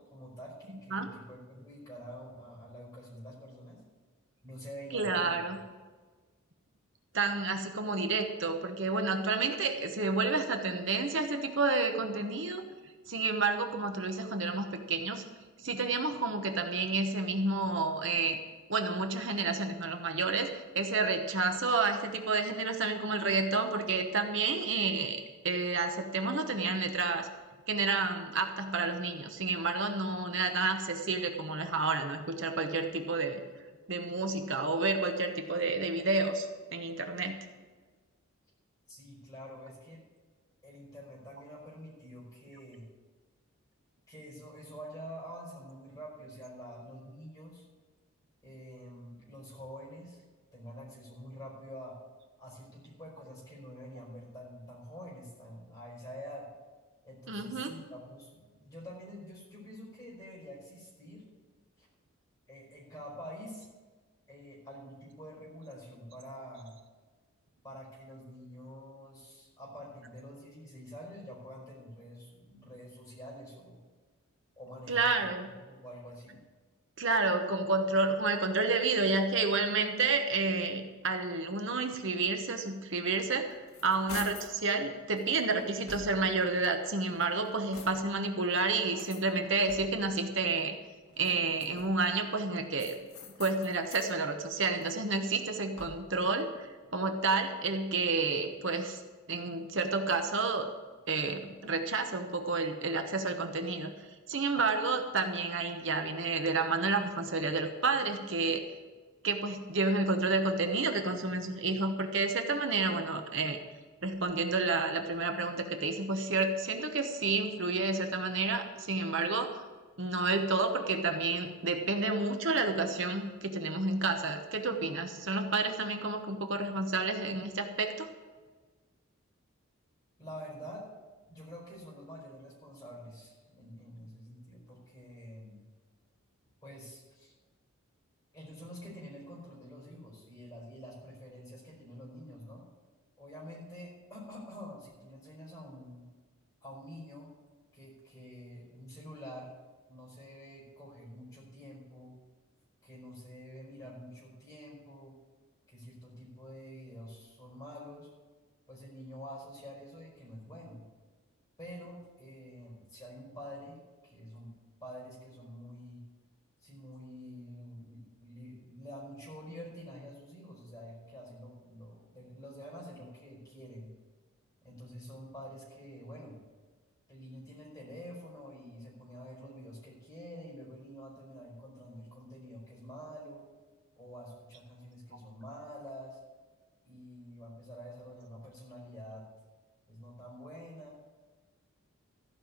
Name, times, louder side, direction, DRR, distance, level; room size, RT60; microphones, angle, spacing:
voice 1, 0.1-3.8 4.4-5.3 38.9-40.0 40.6-42.8 44.1-47.7 48.4-50.2 50.5-51.9 52.4-56.4 57.0-61.2 61.8-61.9 62.5-63.7 64.3-66.7 67.6-73.8 74.6-75.1 75.4-76.4 130.2-130.8 131.3-135.6 136.6-137.3 138.3-142.6 143.2-146.0 146.6-147.3 147.7-149.5 149.9-152.1 152.8-155.1 155.7-158.1 158.7-160.8 161.6-163.8 164.0-164.5 164.8-166.0 166.6-173.9 174.6-176.4 177.1-183.4 184.0-186.2 186.8-189.2 189.9-191.0, equal, 15° left, -5 dB, 5.1 m, -47 dB
voice 2, 4.9-5.6 7.1-12.6 13.1-15.2 15.6-18.4 18.7-27.3 27.7-33.4 33.9-37.4 57.3-57.7 74.9-75.5 77.0-90.8 91.2-92.9 93.4-99.0 99.3-100.7 101.1-103.9 104.3-108.6 109.2-113.6 114.0-119.6 120.0-128.1, right 3 dB, 60° right, 6 dB, 1.1 m, -30 dB
sound 1, 83.3-84.6 85.2-86.5 87.0-88.3 88.9-90.2 91.1-92.1 92.8-94.2 94.6-96.2, left 5 dB, 75° left, 1.4 m, -48 dB
14.5 x 5.5 x 8.8 m, 1.4 s
head